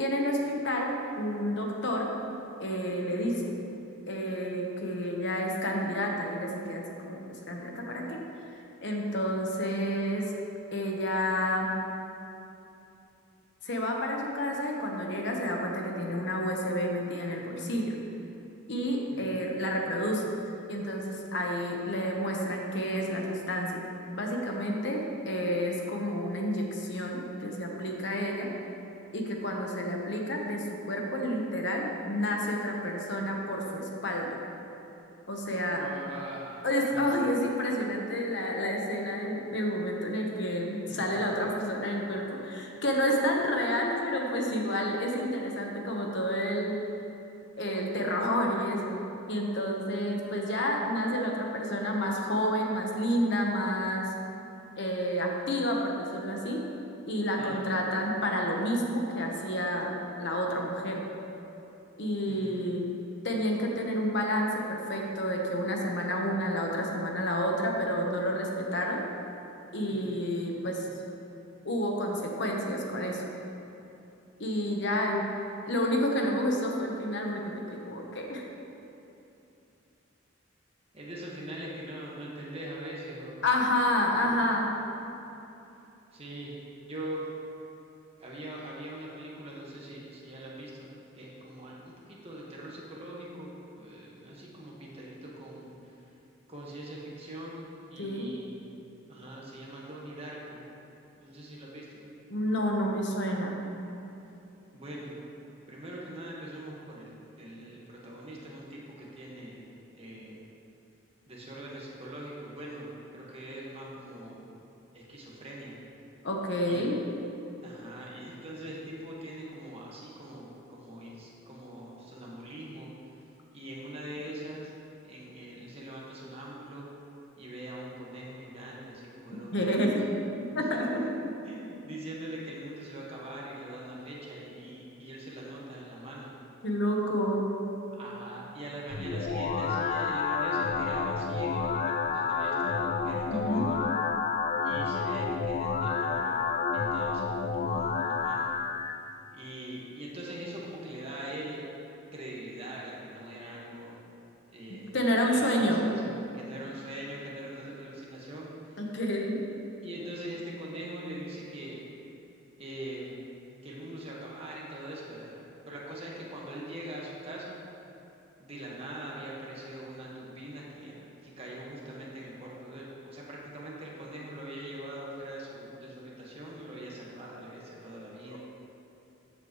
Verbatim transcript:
Y en el hospital un doctor eh, le dice eh, que ella es candidata, y ella se queda así como, ¿es candidata para qué? Entonces ella se va para su casa y cuando llega se da cuenta que tiene una U S B metida en el bolsillo y eh, la reproduce. Y entonces ahí le demuestran qué es la sustancia. Básicamente eh, es como una inyección que se aplica a ella y que cuando se le aplica de su cuerpo literal nace otra persona por su espalda. O sea, es, oh, es impresionante la, la escena en el momento en el que sale la otra persona del cuerpo, que no es tan real, pero pues igual es interesante como todo el, el terror y eso. Y entonces pues ya nace la otra persona más joven, más linda, más eh, activa, por decirlo así, y la contratan para lo mismo que hacía la otra mujer. Y tenían que tener un balance perfecto de que una semana una, la otra semana la otra, pero no lo respetaron y pues hubo consecuencias con eso. Y ya lo único que no me gustó fue el final, porque me quedé como que... Es de esos finales que no, no entendés a veces, ¿no? Ajá, ajá. Sí, yo había, había una película, no sé si, si ya la han visto, que es como un poquito de terror psicológico, eh, así como pintadito con, con ciencia ficción y ¿sí? Ajá, se llama Donnie Darko. No sé si la has visto. No, no me suena. Bueno, primero que nada empezamos con el, el, el protagonista, es un tipo que tiene eh, desórdenes psicológicos. Bueno, creo que es más como esquizofrenia. Ok. Ajá, y entonces el tipo tiene como así como, como, es, como sonambulismo, y en una de esas en, él se levanta sonámbulo y ve a un conejo mirando así como loco, diciéndole que el mundo se va a acabar y le da una flecha y, y él se la nota en la mano. ¡Qué loco! Ajá, y a la mañana siguiente así, a la se tiraba así en el lugar donde había estado, que era un campo, y se ve que tiene el mano pintada así con un mono en la mano. Y, y entonces eso como que le da a él credibilidad de alguna manera, algo... Eh, tener un sueño. Tener un sueño, tener una alucinación. Okay. Y entonces este conejo le dice que, eh, que el mundo se va a acabar y todo eso, ¿verdad? Pero la cosa es que cuando él llega a su casa, de la nada había aparecido una turbina que, que cayó justamente en el cuarto de él. O sea, prácticamente el conejo lo había llevado fuera de su, de su habitación y lo había salvado, le había salvado la vida.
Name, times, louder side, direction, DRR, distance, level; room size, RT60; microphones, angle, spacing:
voice 1, 0.0-2.1 2.6-3.5 4.1-8.2 8.5-10.3 10.7-11.7 13.6-18.0 18.7-20.3 20.7-23.8 24.1-28.5 29.1-34.4 35.3-35.8 36.6-46.8 47.6-49.0 49.3-54.1 54.7-56.6 57.1-61.0 62.0-62.8 63.2-69.0 69.7-70.8 71.6-73.2 74.4-75.2 75.7-78.5 83.4-84.7 98.0-98.3 102.3-103.5 116.2-116.9 129.5-130.0 130.5-130.8 136.6-137.5 143.3-143.7 154.7-155.9 158.8-159.4 178.2-178.4, equal, 60° left, 0 dB, 1.1 m, -30 dB
voice 2, 35.5-36.7 36.9-37.2 40.9-41.2 57.4-57.6 62.3-62.6 69.9-70.1 80.9-83.4 84.2-84.4 86.1-86.5 86.9-87.3 88.2-96.0 96.5-98.6 99.1-100.6 101.2-102.0 104.7-105.2 105.7-109.6 109.9-110.4 111.3-114.5 114.9-115.8 116.6-116.9 117.6-123.2 123.5-124.7 125.0-126.9 127.4-129.9 130.7-136.4 137.9-143.8 144.6-146.4 146.7-148.5 149.3-151.7 152.1-154.0 154.5-154.9 155.2-158.9 159.8-161.9 162.6-163.1 163.6-165.4 165.7-167.6 168.4-178.4, right 1 dB, 30° right, -4 dB, 1.6 m, -42 dB
sound 1, 138.9-148.9, left 5 dB, 40° left, 0.4 m, -30 dB
13.5 x 7.7 x 3.2 m, 2.9 s
head